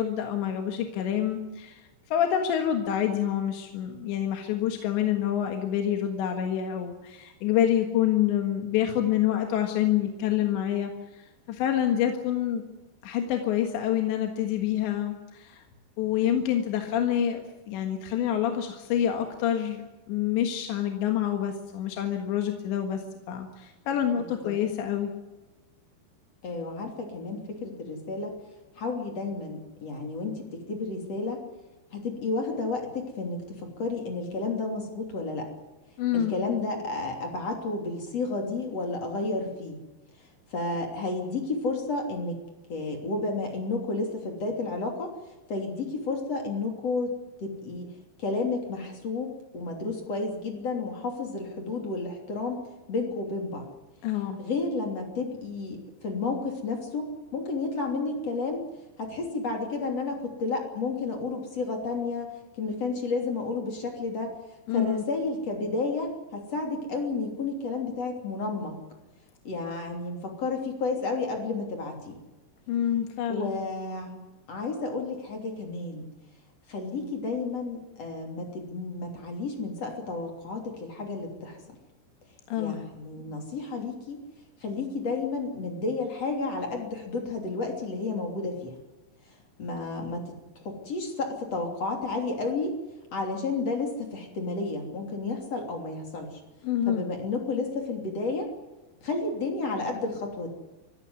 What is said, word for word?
يرد او ما عجبوش الكلام، فوقتها مش هيرد عادي. هو مش يعني محرجوش كمان ان هو اجباري يرد عليا او اجباري يكون بياخد من وقته عشان يتكلم معايا. ففعلا دي هتكون حتة كويسة قوي ان انا ابتدي بيها، ويمكن تدخلني يعني تخلي علاقة شخصية اكتر، مش عن الجامعة وبس ومش عن البروجكت ده وبس. ففعلا نقطة كويسة قوي. آه، وعارفة كمان فكرة الرسالة، حاولي دايما يعني وانتي بتكتبي الرسالة هتبقي واخدة وقتك في انك تفكري ان الكلام ده مظبوط ولا لا، امم الكلام ده ابعته بالصيغة دي ولا اغير فيه. فهيديكي فرصة انك وبما انكم لسه في بداية العلاقة فيديكي فرصة انكم تبقي كلامك محسوب ومدروس كويس جدا ومحافظ الحدود والاحترام بينكم وبين بعض. اه غير لما بتبقي في الموقف نفسه ممكن يطلع منك كلام هتحسي بعد كده ان انا كنت لا ممكن اقوله بصيغة تانية، ما كانش لازم اقوله بالشكل ده. امم فالرسائل كبداية هتساعدك قوي ان يكون الكلام بتاعك منمق، يعني مفكرة فيه كويس قوي قبل ما تبعتيه. امم فعلا. وعايزة اقول لك حاجة كمان، خليكي دايما آه، ما تب- ما تعليش من سقف توقعاتك للحاجة اللي بتحصل. اه يعني نصيحة ليكي، خليكي دايما مدية الحاجة على قد حدودها دلوقتي اللي هي موجودة فيها. ما ما تحطيش سقف توقعات عالي قوي علشان ده لسه في احتمالية ممكن يحصل او ما يحصلش. مهم. فبما انكم لسه في البداية خلي الدنيا على قد الخطوة دي.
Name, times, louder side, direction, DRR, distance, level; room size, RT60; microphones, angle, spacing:
voice 1, 0.0-12.6 13.0-15.6 16.0-23.0 23.3-25.1 36.0-36.4 54.0-54.4 64.7-65.0 72.7-73.6 82.5-82.8 96.6-97.0, left 10 dB, 75° left, 4 dB, 3.8 m, -27 dB
voice 2, 24.2-24.5 26.4-28.3 28.8-31.4 31.9-35.5 36.1-39.8 40.5-42.4 42.7-45.1 45.5-47.9 48.2-52.6 52.9-53.7 54.4-57.1 57.3-58.6 59.0-64.4 64.7-68.8 69.4-72.2 73.3-74.2 74.5-76.1 76.7-81.6 82.6-84.2 84.6-88.7 89.6-92.7 93.1-96.4 96.9-98.5 99.0-100.5, left 3 dB, 40° left, 3 dB, 3.6 m, -31 dB
24.5 x 15.0 x 9.6 m, 1.1 s
omnidirectional pair, 5.3 m